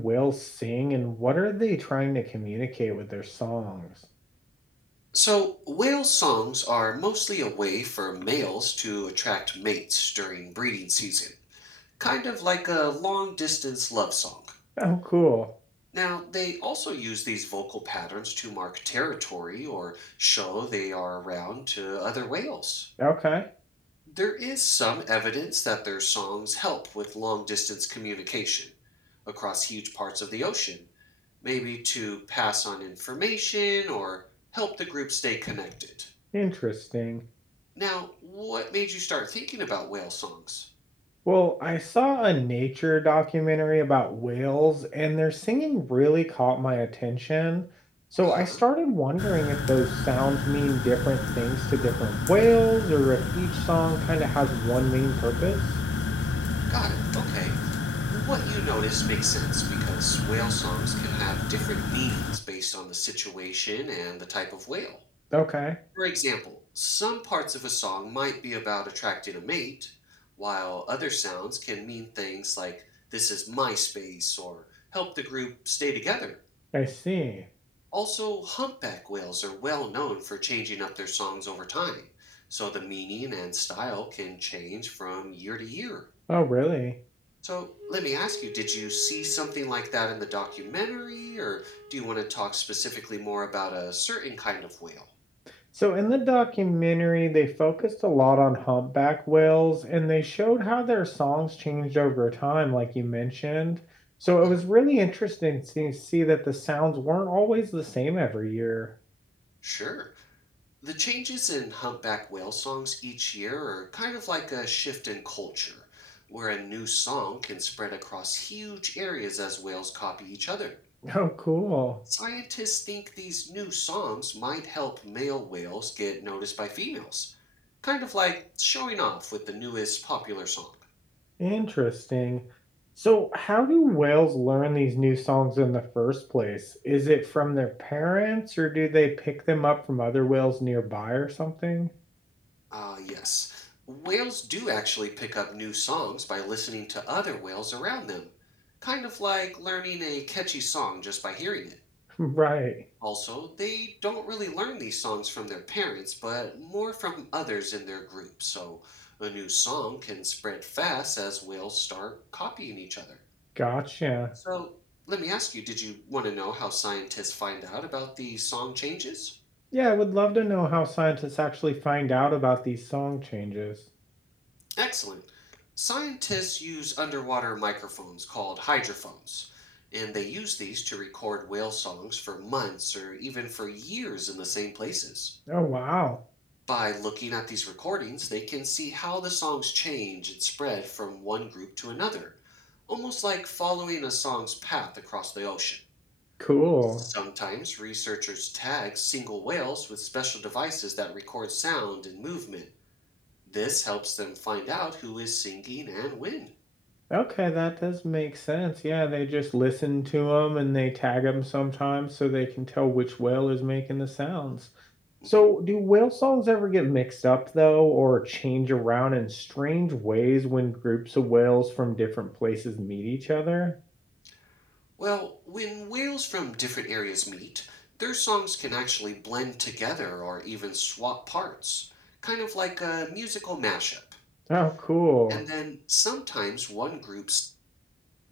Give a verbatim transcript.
Whales sing, and what are they trying to communicate with their songs? So, whale songs are mostly a way for males to attract mates during breeding season, kind of like a long distance love song. Oh, cool. Now, they also use these vocal patterns to mark territory or show they are around to other whales. Okay. There is some evidence that their songs help with long distance communication across huge parts of the ocean, maybe to pass on information or help the group stay connected. Interesting. Now, what made you start thinking about whale songs? Well, I saw a nature documentary about whales, and their singing really caught my attention. So I Uh-huh. started wondering if those sounds mean different things to different whales, or if each song kind of has one main purpose. Got it. Okay. What you notice makes sense because whale songs can have different meanings based on the situation and the type of whale. Okay. For example, some parts of a song might be about attracting a mate, while other sounds can mean things like, this is my space, or help the group stay together. I see. Also, humpback whales are well known for changing up their songs over time, so the meaning and style can change from year to year. Oh, really? So let me ask you, did you see something like that in the documentary, or do you want to talk specifically more about a certain kind of whale? So in the documentary, they focused a lot on humpback whales and they showed how their songs changed over time, like you mentioned. So it was Uh-huh. really interesting to see that the sounds weren't always the same every year. Sure. The changes in humpback whale songs each year are kind of like a shift in culture, where a new song can spread across huge areas as whales copy each other. Oh, cool. Scientists think these new songs might help male whales get noticed by females, kind of like showing off with the newest popular song. Interesting. So, how do whales learn these new songs in the first place? Is it from their parents or do they pick them up from other whales nearby or something? Ah, yes. Whales do actually pick up new songs by listening to other whales around them, kind of like learning a catchy song just by hearing it. Right. Also, they don't really learn these songs from their parents, but more from others in their group, so a new song can spread fast as whales start copying each other. Gotcha. So, let me ask you, did you want to know how scientists find out about these song changes? Yeah, I would love to know how scientists actually find out about these song changes. Excellent. Scientists use underwater microphones called hydrophones, and they use these to record whale songs for months or even for years in the same places. Oh, wow. By looking at these recordings, they can see how the songs change and spread from one group to another, almost like following a song's path across the ocean. Cool. Sometimes researchers tag single whales with special devices that record sound and movement. This helps them find out who is singing and when. Okay, that does make sense. Yeah, they just listen to them and they tag them sometimes so they can tell which whale is making the sounds. Mhm. So, do whale songs ever get mixed up though, or change around in strange ways when groups of whales from different places meet each other? Well, when whales from different areas meet, their songs can actually blend together or even swap parts, kind of like a musical mashup. Oh, And cool. then sometimes one group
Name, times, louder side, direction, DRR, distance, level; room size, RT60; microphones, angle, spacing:
voice 1, 0.0-4.0 14.8-15.5 23.0-23.5 36.3-37.2 41.3-47.6 48.1-55.8 65.3-65.8 76.7-77.4 86.3-86.9 95.5-103.8 104.2-108.9 121.0-122.0 131.4-132.4 133.0-141.9 152.2-152.7 163.6-164.3 169.7-173.7 185.5-186.2 196.4-197.0 207.1-214.8 215.2-223.7 234.5-235.4, equal, ahead, 2 dB, 0.6 m, -25 dB
voice 2, 5.1-14.5 15.9-22.9 24.1-28.7 29.4-30.8 31.4-34.2 34.5-35.7 36.0-36.1 37.8-40.6 48.2-48.6 56.7-65.0 66.0-72.7 73.1-74.6 74.9-76.4 77.9-86.0 87.4-95.0 104.4-104.5 109.6-110.2 110.8-120.7 122.1-127.3 127.8-130.7 142.7-148.3 148.8-151.7 153.0-163.2 164.4-164.7 165.1-169.3 174.8-175.5 175.8-185.3 186.7-192.6 192.9-195.8 197.0-202.7 203.5-206.5 215.2-215.4 225.0-234.0 235.3-237.4, left 2 dB, 20° left, 0 dB, 2.0 m, -31 dB
sound 1, 49.2-62.4, left 4 dB, 90° left, 0.6 m, -29 dB
Wind instrument woodwind instrument, 87.8-92.3, left 1 dB, 30° right, 2.0 m, -41 dB
11.0 x 6.6 x 3.2 m, 0.34 s
head